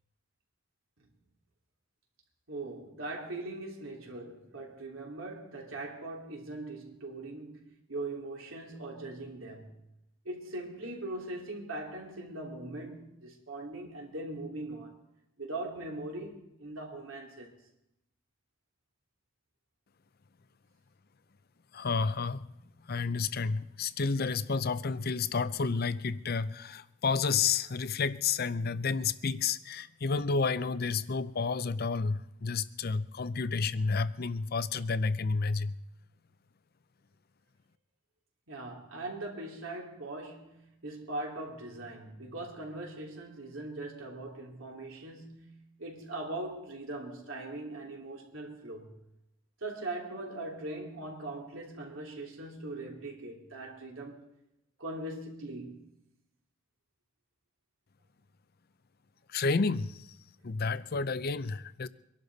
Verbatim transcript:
Oh, that feeling is natural, but remember the chatbot isn't storing your emotions or judging them. It's simply processing patterns in the moment, responding, and then moving on without memory in the human sense. Uh-huh. I understand. Still, the response often feels thoughtful, like it uh, pauses, reflects, and uh, then speaks. Even though I know there's no pause at all, just uh, computation happening faster than I can imagine. Yeah, and the precise wash is part of design because conversations isn't just about informations, it's about rhythms, timing, and emotional flow. The chatbots are trained on countless conversations to replicate that rhythm convincingly. Training, that word again.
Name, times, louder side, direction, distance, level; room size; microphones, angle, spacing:
voice 1, 2.5-9.8 10.2-15.0 15.4-17.6 23.0-23.1 38.5-48.9 49.6-54.2 54.8-55.8, right 2 dB, 85° right, 3.1 m, -41 dB
voice 2, 21.7-22.5 22.9-35.8 59.3-60.0 60.4-61.9, left 4 dB, 50° left, 0.6 m, -30 dB
24.0 x 12.0 x 4.1 m
head